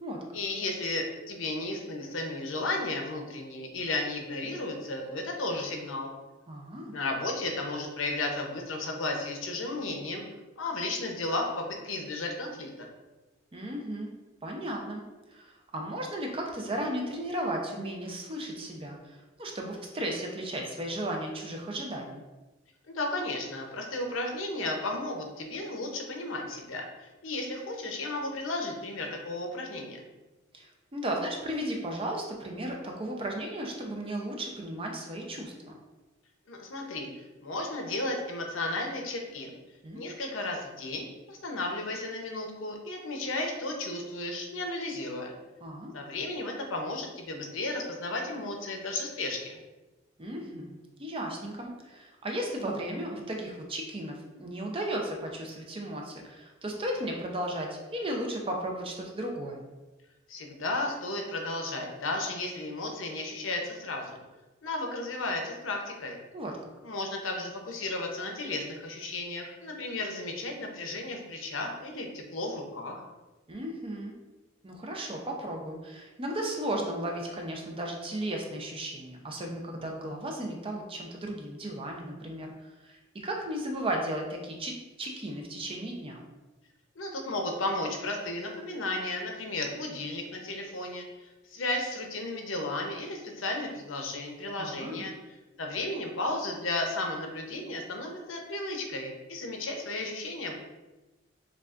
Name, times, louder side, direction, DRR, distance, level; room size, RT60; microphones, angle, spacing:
voice 1, 0.3-6.1 6.9-10.2 10.6-12.7 22.9-30.0 36.5-39.5 39.9-45.3 45.9-49.6 60.3-64.2 64.6-66.2 66.8-73.0 87.0-95.1 95.6-100.6, left 2 dB, 80° left, 2 dB, 0.7 m, -34 dB
voice 2, 6.5-7.0 13.5-14.1 14.4-15.0 15.3-22.2 30.5-35.7 39.8-40.0 45.6-45.9 50.2-59.6 66.3-66.6 73.5-74.1 74.6-83.0 83.2-86.2 94.6-95.1, right 1 dB, 25° right, 1 dB, 0.5 m, -35 dB
6.8 x 2.4 x 2.4 m, 1.1 s
head